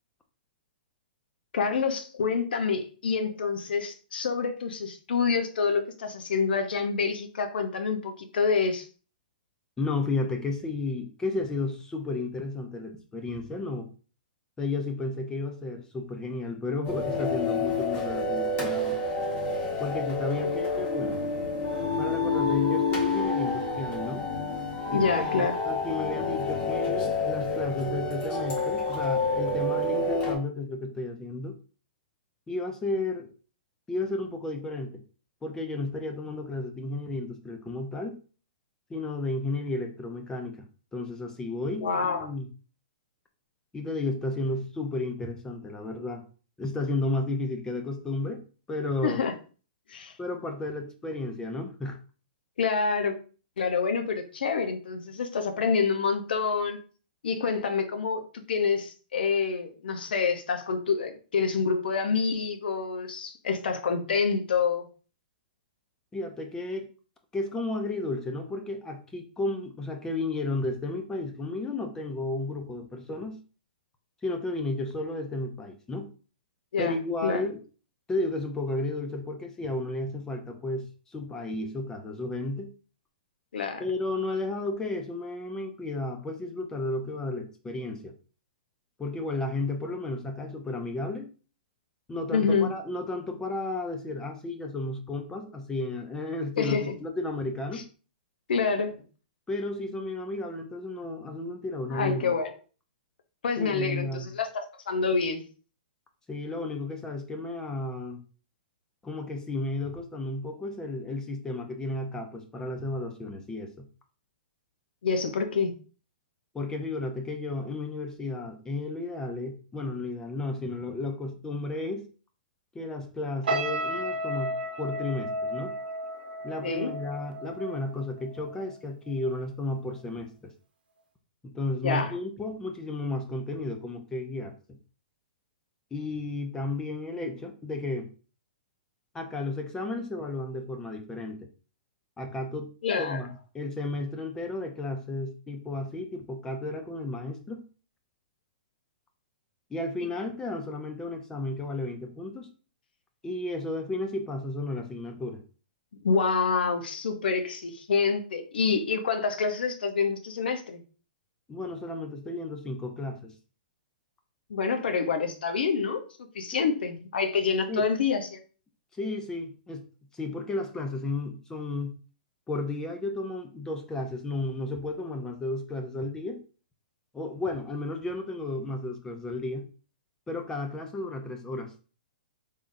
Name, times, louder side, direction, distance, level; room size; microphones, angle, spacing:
voice 1, 1.5-8.9 20.4-20.6 24.9-25.6 41.8-42.3 49.0-49.3 49.9-50.1 52.6-53.2 53.6-56.8 57.2-64.9 76.7-77.0 77.2-77.4 83.5-83.8 92.3-92.7 96.6-96.9 98.5-98.9 101.9-102.5 103.4-105.4 115.0-115.7 126.6-126.9 131.8-132.1 142.8-143.2 156.0-160.8 164.5-166.0 166.3-168.4, left 5 dB, 80° left, 0.7 m, -27 dB
voice 2, 9.8-13.9 14.6-19.0 19.8-21.2 22.0-24.2 24.9-31.6 32.5-33.3 33.9-35.0 35.4-38.2 38.9-40.7 40.9-42.5 43.7-46.2 46.6-48.4 48.7-49.2 50.2-52.0 66.1-66.9 67.3-73.4 74.2-76.1 76.8-77.6 78.1-82.7 83.8-88.1 89.0-91.3 92.1-97.9 99.5-102.3 103.6-104.3 106.3-108.2 109.0-113.9 116.5-122.1 122.7-125.7 126.4-130.5 131.4-134.8 135.9-138.1 139.1-141.5 142.2-142.7 143.0-147.6 149.7-152.5 153.2-155.4 161.5-163.3 166.5-166.7 167.7-167.9 168.9-169.8 170.1-172.0 172.5-176.4 177.1-179.7 180.3-181.7, left 2 dB, 10° left, 0.6 m, -33 dB
sound 1, 16.8-30.3, left 3 dB, 25° left, 1.2 m, -28 dB
sound 2, 123.4-128.8 129.1-129.4, right 1 dB, 80° right, 0.9 m, -33 dB
3.7 x 3.5 x 2.6 m
hypercardioid pair, 135°, 5 cm